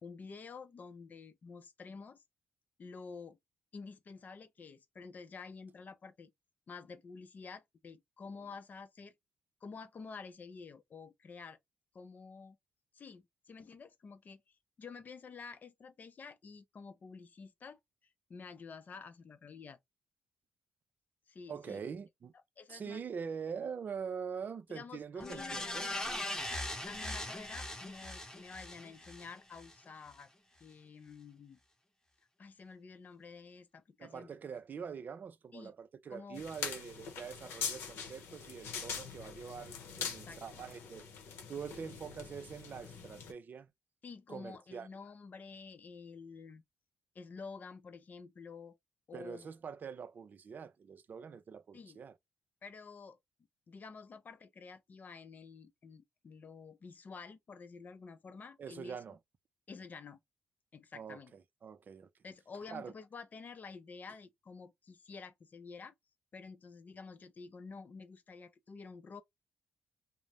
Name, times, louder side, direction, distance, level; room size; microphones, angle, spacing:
voice 1, 0.0-2.2 2.8-3.4 3.7-6.3 6.7-9.1 9.6-11.6 11.9-12.6 12.9-17.8 18.3-19.8 21.3-21.8 22.6-23.0 24.7-26.1 26.8-30.3 30.6-31.6 32.4-34.3 35.5-35.7 36.1-36.4 40.0-40.6 44.0-46.6 47.1-48.8 49.1-49.5 51.7-52.0 52.6-53.2 53.7-59.0 59.7-60.2 60.7-61.3 62.2-65.9 66.3-69.2, left 5 dB, 45° left, 0.5 m, -50 dB
voice 2, 21.5-22.3 22.7-26.3 34.0-41.1 41.5-43.7 44.3-44.9 49.1-52.2 58.6-59.2 60.9-62.1 62.7-62.9, right 6 dB, 50° right, 0.4 m, -44 dB
sound 1, 25.2-29.7 30.1-30.2, left 1 dB, 15° left, 0.8 m, -40 dB
sound 2, 36.3-43.3, left 6 dB, 80° left, 0.7 m, -43 dB
2.5 x 2.1 x 3.0 m
supercardioid pair, 65°, 4 cm